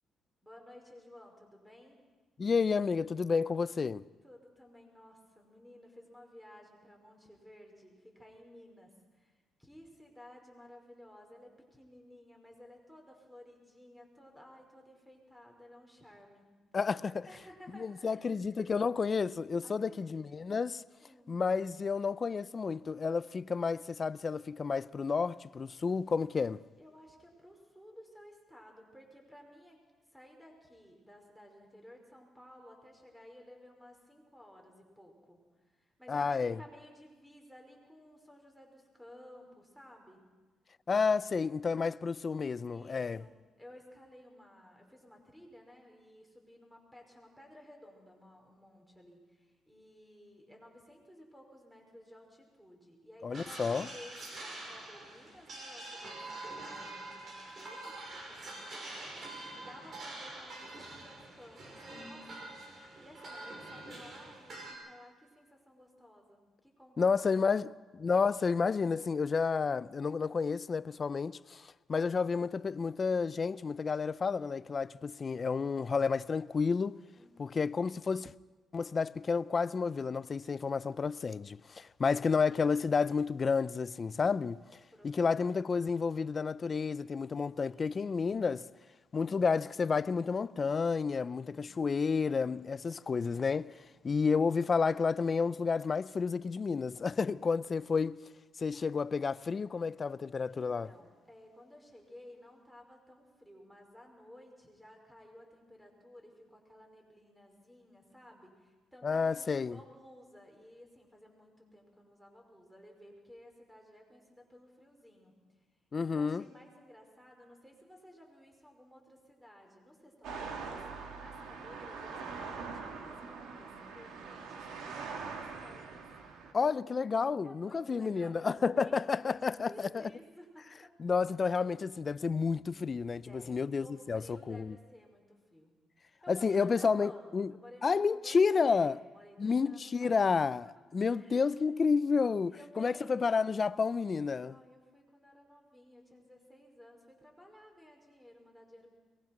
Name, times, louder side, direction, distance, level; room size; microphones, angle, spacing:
voice 1, 0.4-2.0 4.2-16.5 17.3-18.4 19.6-20.5 21.0-21.4 26.8-29.8 30.1-40.2 41.8-41.9 42.7-57.9 58.3-67.6 77.2-77.7 84.9-85.4 87.6-87.9 91.3-91.7 93.9-94.1 98.7-98.8 100.4-115.6 116.0-126.0 127.4-129.2 129.5-130.9 133.2-135.7 136.0-140.2 140.6-140.7 141.1-141.8 142.5-143.4 144.4-148.9, left 1 dB, ahead, 5.3 m, -56 dB
voice 2, 2.4-4.0 16.7-17.3 17.7-20.8 21.3-26.6 36.1-36.6 40.9-43.2 53.2-53.9 67.0-67.7 68.0-77.0 77.4-78.3 78.7-88.7 89.1-98.2 98.6-100.9 109.0-109.8 115.9-116.4 126.5-130.1 131.0-134.8 136.3-137.5 137.8-139.0 139.4-144.6, left 5 dB, 40° left, 0.6 m, -31 dB
sound 1, 53.3-64.7, right 2 dB, 50° right, 6.1 m, -45 dB
sound 2, 120.2-126.5, right 5 dB, 80° right, 2.7 m, -43 dB
23.0 x 20.5 x 6.1 m
cardioid pair, 90°, 0 cm